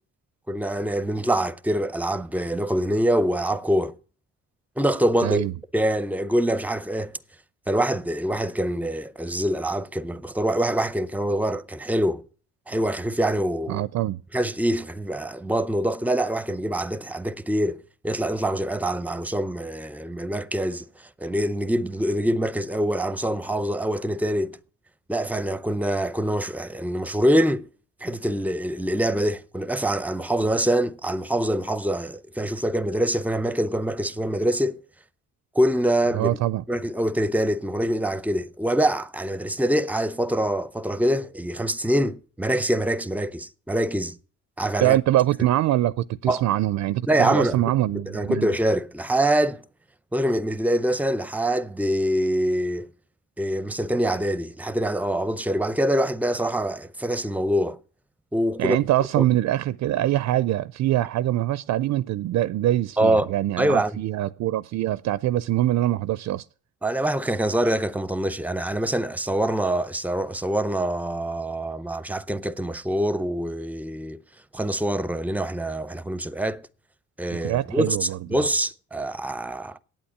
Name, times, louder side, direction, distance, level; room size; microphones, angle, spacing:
voice 1, 0.5-3.9 4.8-5.4 5.7-7.2 7.7-12.2 12.7-13.8 14.3-20.9 21.2-24.6 25.1-27.6 28.0-34.8 35.5-36.3 36.7-44.2 44.6-45.0 46.3-46.4 47.1-47.6 48.1-49.6 50.1-52.9 53.4-57.8 58.3-58.8 59.2-59.3 63.0-64.0 66.8-74.2 74.5-76.6 77.2-79.8, right 1 dB, 5° right, 0.6 m, -25 dB
voice 2, 13.7-14.2 36.1-36.6 44.8-48.5 58.6-66.5 77.4-78.2, right 14 dB, 65° right, 0.4 m, -23 dB
8.7 x 8.6 x 8.4 m
cardioid pair, 90°, 30 cm